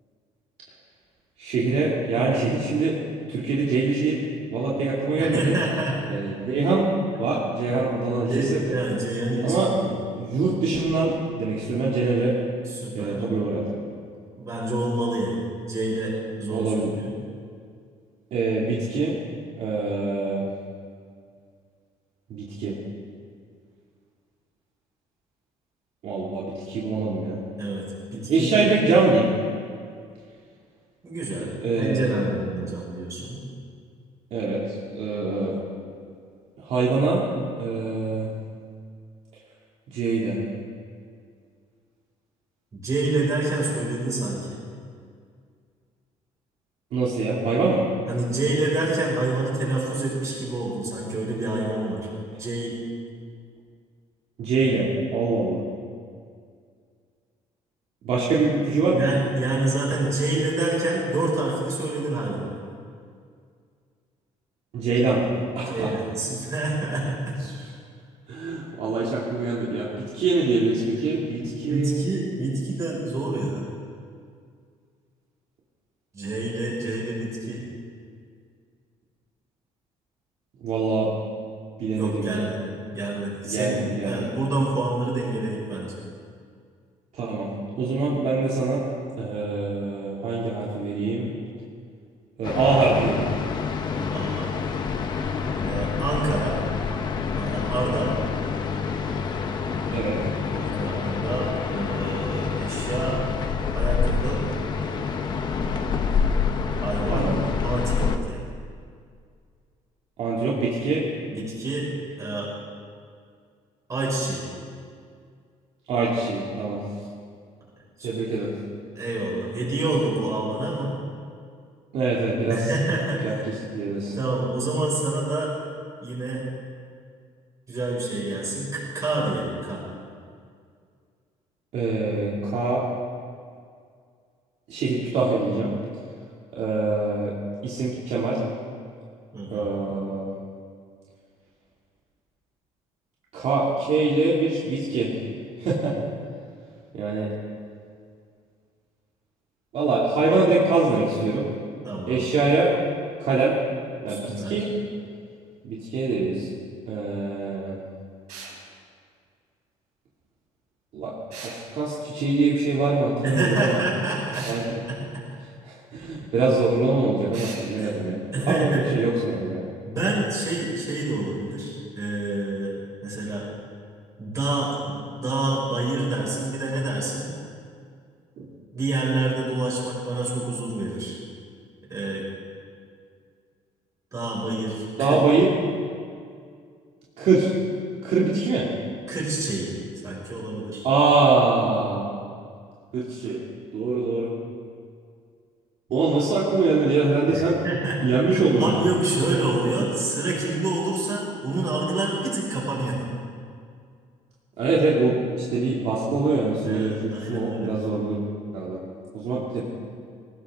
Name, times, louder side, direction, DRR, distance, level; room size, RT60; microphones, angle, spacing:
voice 1, 1.4-3.0 3.3-4.2 4.5-5.6 6.1-6.9 7.2-8.7 9.4-9.7 10.1-12.4 12.9-13.7 16.5-16.9 18.3-19.1 19.6-20.5 22.3-22.8 26.0-27.4 28.3-29.3 31.6-32.2 34.3-35.5 36.6-37.2 37.6-38.3 39.9-40.4 46.9-47.8 54.4-55.6 58.0-59.0 64.7-65.2 65.6-65.9 67.4-67.5 68.3-72.0 80.6-81.1 81.8-82.5 83.4-84.2 87.1-87.5 87.8-88.8 89.2-91.3 92.4-93.3 99.9-100.2 107.1-107.4 110.2-111.0 115.9-116.8 118.0-118.5 121.9-122.7 123.2-123.3 123.7-124.2 131.7-132.8 134.7-135.7 136.5-137.3 137.6-138.4 139.5-140.3 143.3-145.2 145.6-145.9 146.9-147.3 149.7-151.5 152.1-152.7 153.2-153.6 154.0-154.7 155.6-156.5 156.9-157.8 160.9-163.8 164.5-164.8 165.6-169.7 178.4-178.5 185.0-185.5 187.2-187.5 188.0-188.7 190.8-192.0 192.9-193.4 193.7-194.3 195.9-197.6 198.0-198.8 204.6-208.2 208.5-208.8 209.1-209.6, right 3 dB, 60° right, -6 dB, 2.7 m, -24 dB
voice 2, 5.2-6.0 8.3-10.0 12.7-13.3 14.4-17.1 27.6-27.8 28.1-28.7 31.0-33.4 42.7-44.6 48.1-52.1 52.4-52.7 58.9-62.6 65.0-65.1 65.7-67.3 71.4-73.7 76.1-77.6 81.9-85.9 94.1-94.5 95.6-96.6 97.4-98.1 100.5-103.2 103.7-104.4 106.8-107.3 107.6-108.4 111.3-111.9 112.2-112.5 113.9-114.5 118.0-118.3 119.0-120.9 122.5-123.4 124.2-125.5 126.0-126.4 127.7-129.8 139.3-139.7 150.3-150.4 151.8-152.2 154.1-154.7 163.2-165.2 167.8-168.9 169.8-173.4 174.2-177.3 178.7-181.2 181.9-182.2 184.1-185.2 189.1-189.7 190.0-190.9 195.9-196.0 197.3-198.1 198.3-203.1 206.6-207.7, right 2 dB, 25° right, -4 dB, 5.7 m, -27 dB
sound 1, 92.4-108.2, left 5 dB, 35° left, 1.0 m, -27 dB
sound 2, 158.3-158.6 161.3-161.6 164.3-164.6 167.3-167.6, right 5 dB, 80° right, 4.7 m, -38 dB
20.5 x 18.5 x 3.8 m, 2.1 s
cardioid pair, 165°, 12 cm